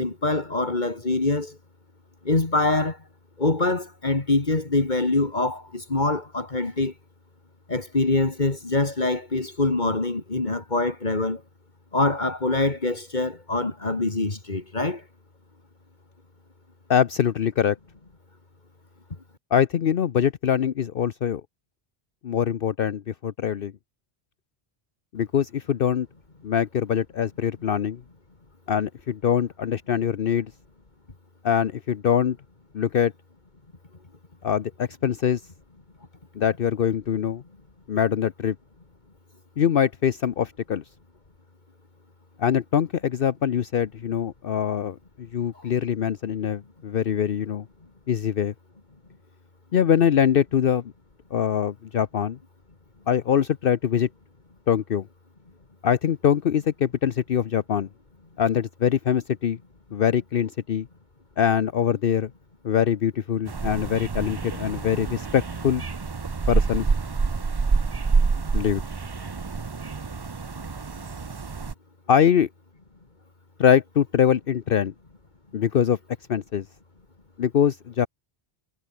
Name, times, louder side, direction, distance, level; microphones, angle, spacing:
voice 1, 0.0-1.6 2.2-3.0 3.4-6.9 7.7-11.4 11.9-15.0, left 2 dB, 45° left, 2.4 m, -24 dB
voice 2, 16.9-17.8 19.5-21.4 22.2-23.7 25.1-26.1 26.4-28.0 28.7-30.5 31.4-32.4 32.7-33.1 34.4-35.4 36.4-37.4 37.9-38.6 39.6-40.8 42.4-47.6 48.1-48.5 49.7-50.9 51.3-52.4 53.1-54.1 54.7-55.1 55.8-57.9 58.4-59.6 59.9-60.9 61.4-62.3 62.6-65.8 66.5-66.9 68.5-68.8 72.1-72.5 73.6-74.9 75.5-76.0 76.3-76.6 77.4-78.1, left 8 dB, 60° left, 0.9 m, -23 dB
sound 1, 63.5-71.7, right 4 dB, 30° right, 0.6 m, -27 dB
omnidirectional pair, 1.1 m